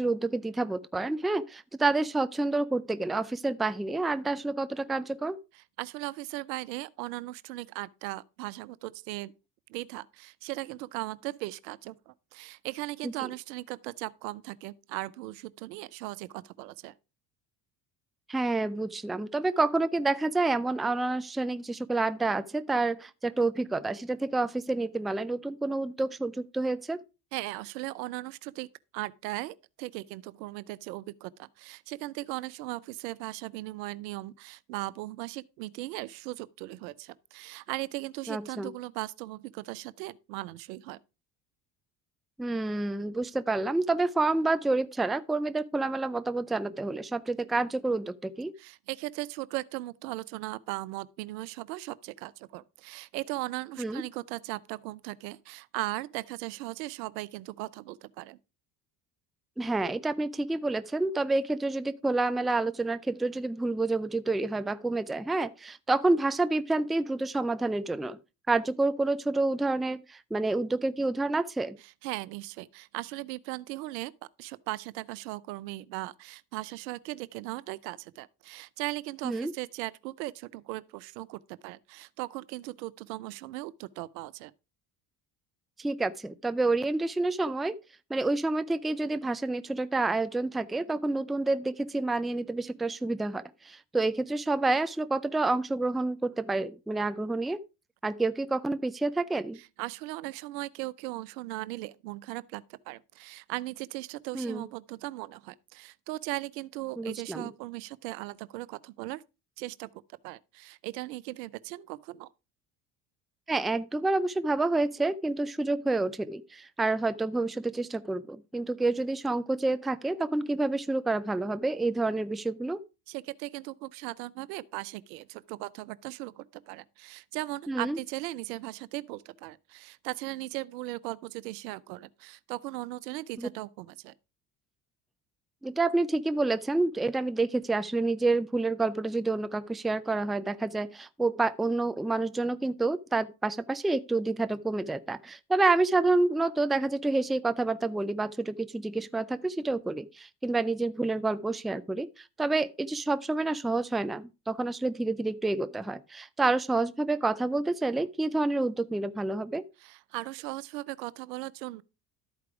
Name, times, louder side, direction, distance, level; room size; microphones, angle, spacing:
voice 1, 0.0-5.4 13.0-13.3 18.3-27.0 38.3-38.7 42.4-48.5 53.8-54.0 59.6-68.2 68.5-71.8 79.2-79.5 85.8-87.8 88.1-97.6 98.0-99.6 104.3-104.7 107.0-107.5 113.5-122.8 127.7-128.0 133.4-133.5 135.6-159.6, right 2 dB, ahead, 0.4 m, -28 dB
voice 2, 5.8-9.3 9.7-16.9 27.3-28.7 28.9-41.0 48.6-58.4 72.0-74.1 74.4-84.5 99.8-109.2 109.6-109.9 110.2-112.3 123.1-134.1 159.8-161.8, right 18 dB, 85° right, 0.7 m, -38 dB
12.5 x 4.7 x 4.7 m
hypercardioid pair, 75°, 49 cm